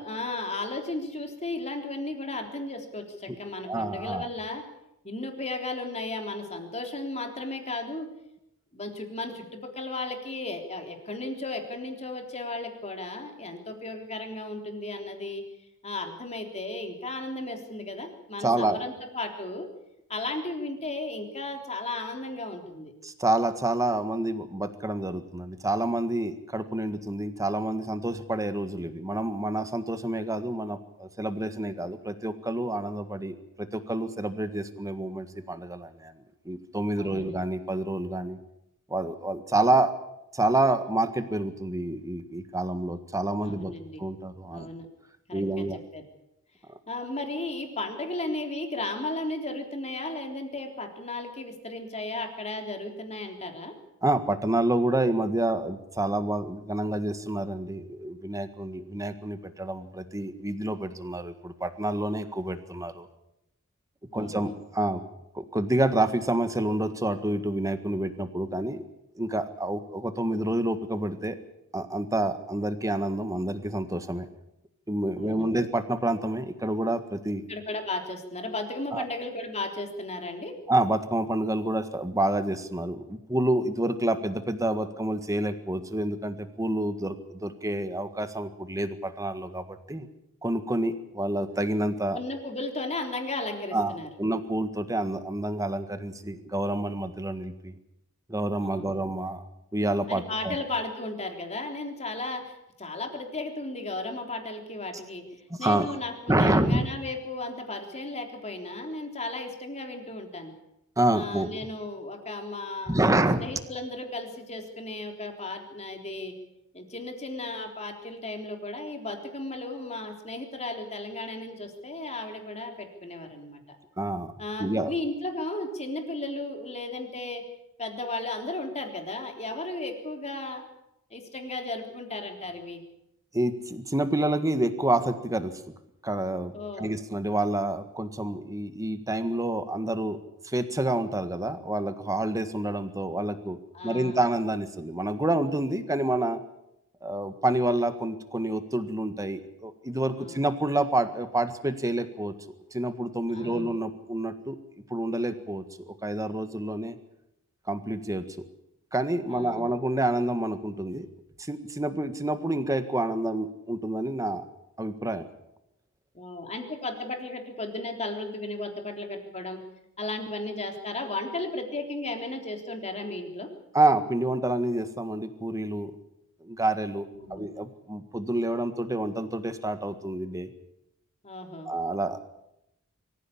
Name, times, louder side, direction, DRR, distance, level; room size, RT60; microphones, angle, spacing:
voice 1, 0.0-4.6 5.0-8.1 8.7-15.4 15.8-19.7 20.1-22.9 37.0-37.4 43.4-44.0 44.5-44.9 45.3-45.7 45.9-46.0 46.9-53.8 64.1-64.6 75.1-75.7 77.5-80.6 92.1-94.1 98.6-98.9 100.1-105.2 105.6-110.5 111.1-116.3 116.7-123.8 124.4-127.4 127.8-130.7 131.1-132.8 136.5-136.9 143.7-144.2 150.2-150.4 153.3-153.8 159.3-159.7 166.1-169.6 170.0-173.5 177.1-177.5 181.2-181.7, left 2 dB, 30° left, 4 dB, 3.6 m, -35 dB
voice 2, 3.7-4.3 18.4-18.8 23.0-36.1 36.5-38.4 38.9-40.0 40.3-43.7 44.0-44.7 45.3-45.8 46.7-46.8 54.0-63.1 64.1-65.0 65.3-68.8 69.2-71.4 71.7-74.3 74.9-77.4 78.9-79.1 80.7-90.1 90.4-92.2 93.7-97.8 98.3-99.4 99.7-100.6 105.6-105.9 106.3-106.8 111.0-111.5 112.9-113.4 124.0-124.3 124.6-124.9 133.3-135.5 136.0-140.2 140.4-143.6 143.8-146.4 147.0-152.3 152.7-154.6 154.9-157.0 157.7-158.2 158.9-161.1 161.4-164.5 164.8-165.3 173.7-175.9 176.4-180.5 181.7-182.3, right 1 dB, 15° right, 9 dB, 1.6 m, -28 dB
24.0 x 15.0 x 8.7 m, 0.84 s
head